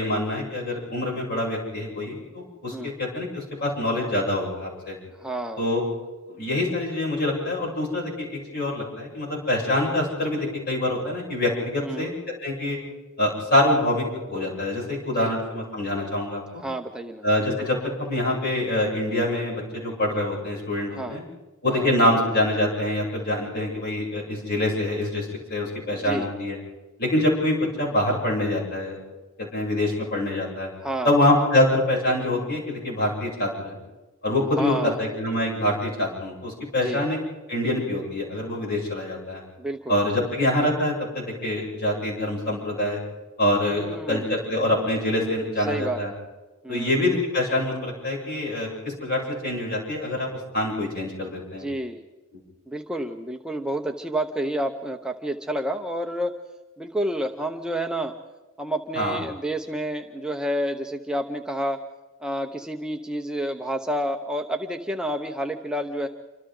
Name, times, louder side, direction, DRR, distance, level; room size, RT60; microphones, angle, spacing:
voice 1, 0.0-5.0 5.6-5.8 6.3-12.2 12.4-12.8 13.2-14.0 14.3-16.4 17.2-21.2 21.6-26.6 27.0-29.0 29.4-30.7 31.0-33.8 34.2-37.2 37.5-39.4 39.9-43.0 43.4-46.1 46.7-48.7 49.0-50.3 50.5-51.6 58.9-59.2, left 1 dB, 50° left, -3 dB, 7.8 m, -25 dB
voice 2, 5.1-5.6 11.8-12.1 15.1-15.3 16.6-17.2 21.0-21.2 21.7-21.9 25.9-26.3 30.8-31.1 34.6-35.0 36.8-37.0 39.6-40.0 43.7-44.4 45.6-46.0 46.6-47.0 51.6-52.0 52.7-56.3 56.8-58.2 58.6-61.8 62.2-66.1, right 1 dB, 5° right, 3 dB, 0.8 m, -29 dB
28.5 x 25.5 x 3.9 m, 1.2 s
head